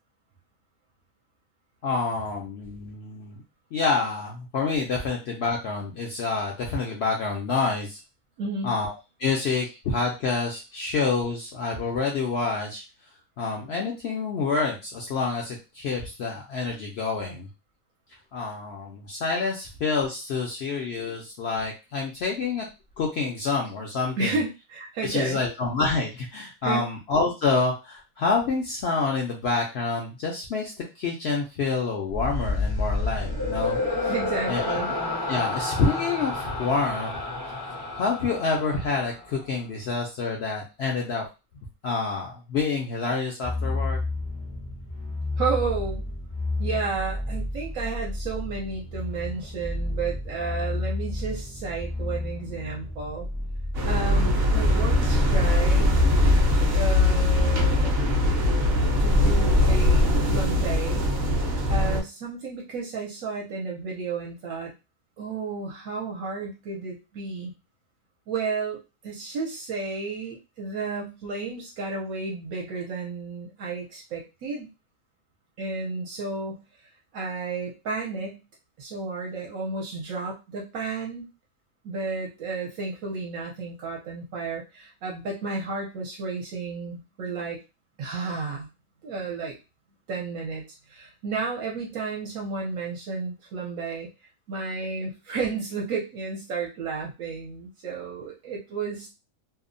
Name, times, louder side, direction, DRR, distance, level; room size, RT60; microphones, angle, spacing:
voice 1, 1.8-3.4 3.7-8.0 8.6-8.9 9.2-12.8 13.4-17.5 18.3-22.7 23.0-24.3 25.0-30.7 31.0-34.1 34.5-34.8 35.3-37.1 37.9-41.2 41.8-44.0, left 4 dB, 65° left, -1 dB, 0.6 m, -27 dB
voice 2, 8.4-8.7 24.2-25.4 26.6-26.8 34.1-34.9 45.4-46.1 46.6-53.3 53.8-56.0 56.7-57.9 59.0-61.1 61.7-64.7 65.2-67.5 68.3-74.7 75.6-76.6 77.1-78.4 78.8-81.3 81.8-87.6 88.0-88.7 89.0-89.6 90.1-94.1 94.5-99.1, right 4 dB, 70° right, -2 dB, 1.0 m, -32 dB
sound 1, 32.1-39.5, left 2 dB, 25° right, 0.5 m, -29 dB
sound 2, 43.4-59.9, left 2 dB, 35° left, 0.3 m, -31 dB
sound 3, 53.7-62.0, left 1 dB, 55° right, 0.8 m, -21 dB
2.7 x 2.0 x 2.5 m, 0.27 s
omnidirectional pair, 1.5 m